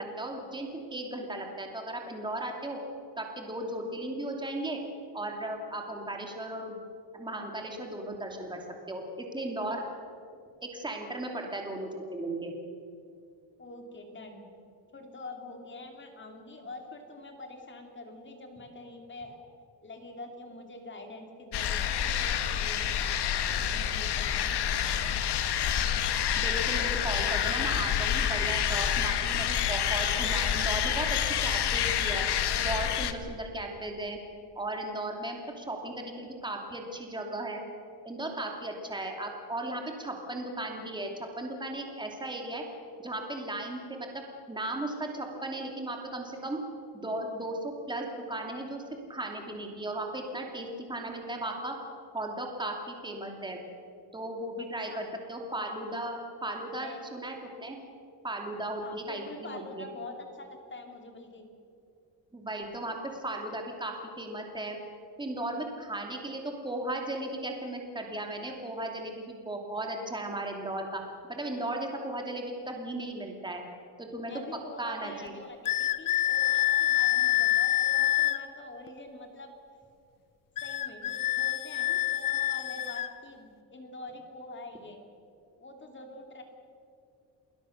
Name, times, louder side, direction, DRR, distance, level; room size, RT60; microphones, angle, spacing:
voice 1, 0.0-2.8 3.2-4.8 5.1-6.8 7.1-8.6 8.9-9.8 10.6-12.6 26.4-32.2 32.6-34.2 34.5-37.6 38.0-42.6 43.0-51.8 52.1-53.6 54.1-57.8 58.2-59.9 62.3-64.8 65.2-71.0 71.3-73.6 74.0-75.3, right 1 dB, 10° right, 2 dB, 2.7 m, -36 dB
voice 2, 13.6-14.4 14.9-19.4 19.8-25.0 54.6-55.1 56.5-57.0 58.8-61.4 74.3-79.5 80.6-85.0 85.6-86.4, left 2 dB, 25° left, 4 dB, 2.8 m, -45 dB
sound 1, 21.5-33.1, left 9 dB, 65° left, 1.5 m, -28 dB
sound 2, 75.7-78.4 80.6-83.1, left 14 dB, 50° left, 0.9 m, -26 dB
29.0 x 20.5 x 6.6 m, 2.5 s
cardioid pair, 170°, 44 cm